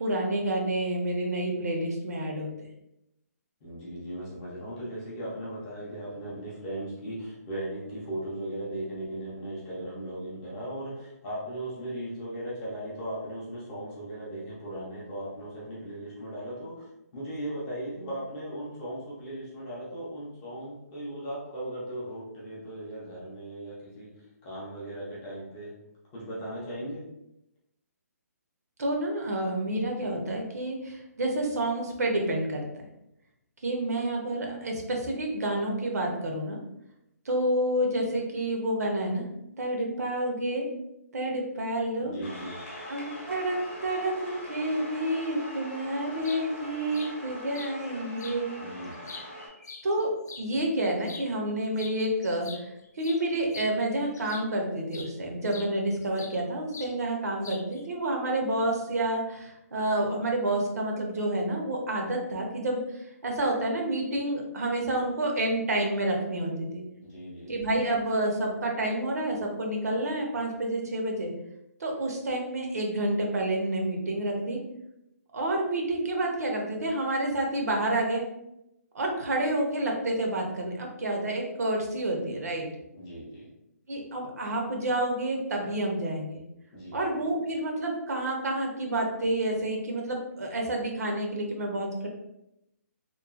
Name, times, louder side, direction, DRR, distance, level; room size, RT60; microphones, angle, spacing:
voice 1, 0.0-2.5 28.8-32.9 33.6-36.6 37.2-39.2 39.6-40.7 41.1-42.2 42.9-48.5 49.8-50.1 50.4-66.8 67.5-71.3 71.8-74.6 75.3-78.2 78.9-82.7 83.9-86.4 86.9-92.1, right 1 dB, 70° right, 1 dB, 0.7 m, -29 dB
voice 2, 3.6-24.1 24.4-25.7 26.1-27.1 42.0-42.5 48.6-49.1 67.0-67.5 82.9-83.5 86.7-87.0, right 1 dB, 15° left, -7 dB, 0.5 m, -37 dB
sound 1, 42.2-49.5, equal, 40° left, 0.8 m, -42 dB
sound 2, 46.0-46.4 46.9-47.1 47.5-47.7 48.2-48.4 48.8-50.5 51.0-51.3 51.8-52.0 52.2-54.5 54.9-55.1 55.5-56.4 56.7-56.9 57.4-57.8, left 4 dB, 90° left, 0.5 m, -43 dB
3.0 x 2.2 x 2.4 m, 0.85 s
hypercardioid pair, 170°, 9 cm